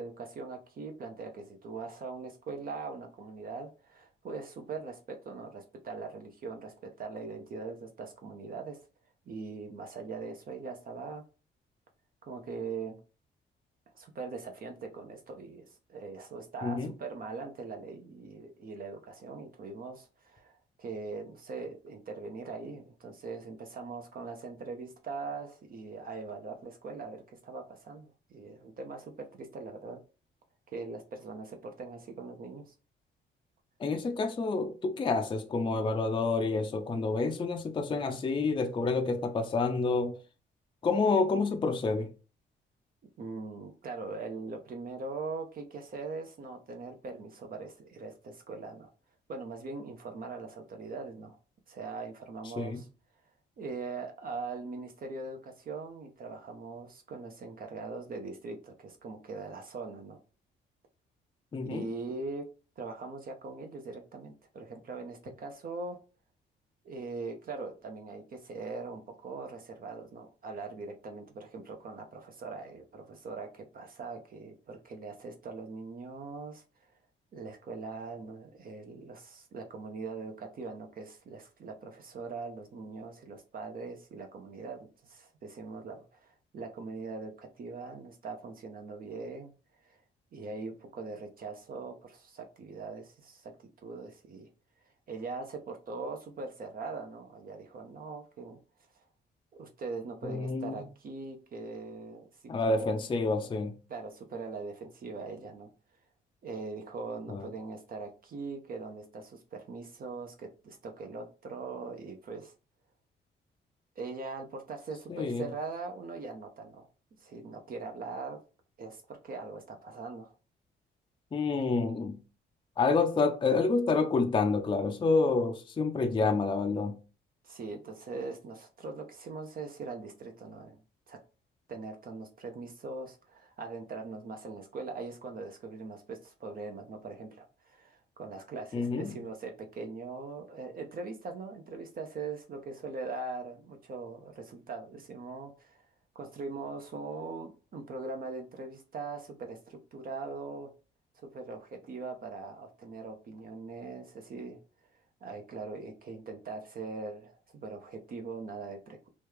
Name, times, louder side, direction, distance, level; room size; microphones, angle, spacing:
voice 1, 0.0-8.8 9.3-11.2 12.2-13.0 13.9-30.0 30.7-32.7 43.2-48.9 49.3-51.4 51.7-52.9 53.6-60.2 61.6-62.4 62.8-66.0 66.8-76.9 77.3-89.5 89.8-90.0 90.3-93.5 93.8-94.5 95.1-98.6 98.9-99.0 99.6-103.0 103.9-105.7 106.4-112.5 114.0-116.9 117.2-118.4 118.8-120.3 127.4-130.8 131.1-131.2 131.7-145.9 146.1-150.7 151.2-154.6 155.2-159.1, right 4 dB, 45° right, 0.5 m, -41 dB
voice 2, 16.6-16.9 33.8-40.2 40.8-42.1 52.6-52.8 61.5-61.9 100.2-100.8 102.5-103.7 107.3-107.5 115.1-115.5 121.3-122.2 122.8-127.0 138.7-139.2, left 4 dB, 25° left, 0.4 m, -28 dB
3.0 x 2.3 x 3.4 m
cardioid pair, 90°, 20 cm